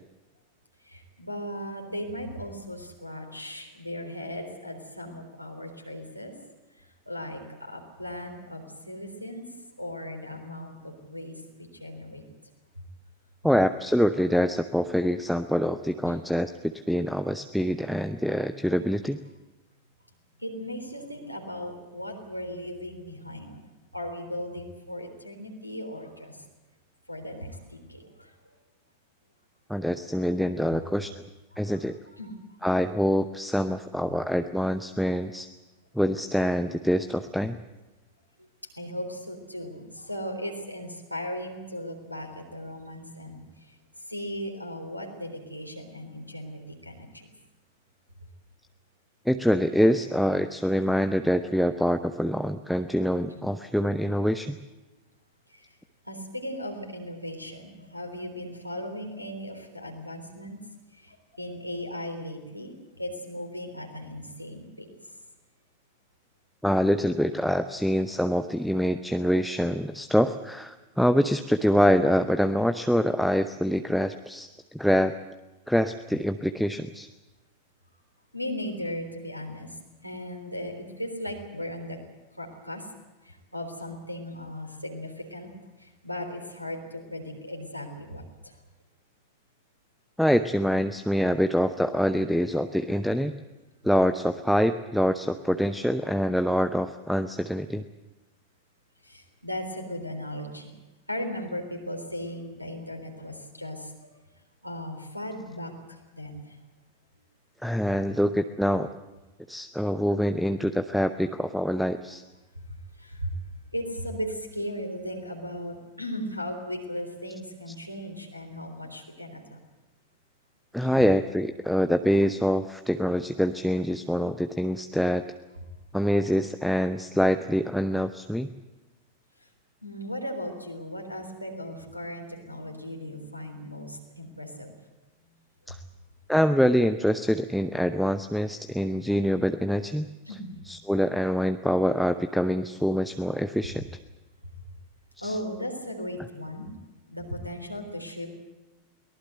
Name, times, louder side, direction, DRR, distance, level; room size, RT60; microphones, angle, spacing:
voice 1, 0.8-6.3 6.8-9.5 9.8-12.3 12.8-12.9 16.1-16.2 20.4-23.6 23.9-26.4 27.1-28.3 31.5-31.7 32.1-32.3 38.8-47.3 53.3-53.5 55.5-55.7 56.0-60.6 60.9-64.9 78.3-82.0 82.4-82.9 83.2-85.5 85.8-88.5 99.0-100.7 101.1-104.1 104.6-106.6 113.0-113.4 113.7-119.6 120.8-121.0 129.4-129.5 129.8-134.7 135.2-135.3 135.7-135.8 140.3-140.5 145.2-146.7 147.1-148.3, equal, 90° left, 2 dB, 3.7 m, -37 dB
voice 2, 13.4-19.2 29.7-31.1 31.6-31.9 32.6-35.5 35.9-37.6 49.3-54.6 66.6-74.5 74.7-75.1 75.7-77.1 90.2-93.3 93.8-97.8 107.6-108.9 109.5-112.2 120.7-125.2 125.9-128.5 135.7-135.8 136.3-140.1 140.7-143.9 145.2-145.4, equal, ahead, 8 dB, 0.8 m, -25 dB
23.0 x 19.0 x 7.9 m, 1.1 s
figure-of-eight pair, 90°, 0 cm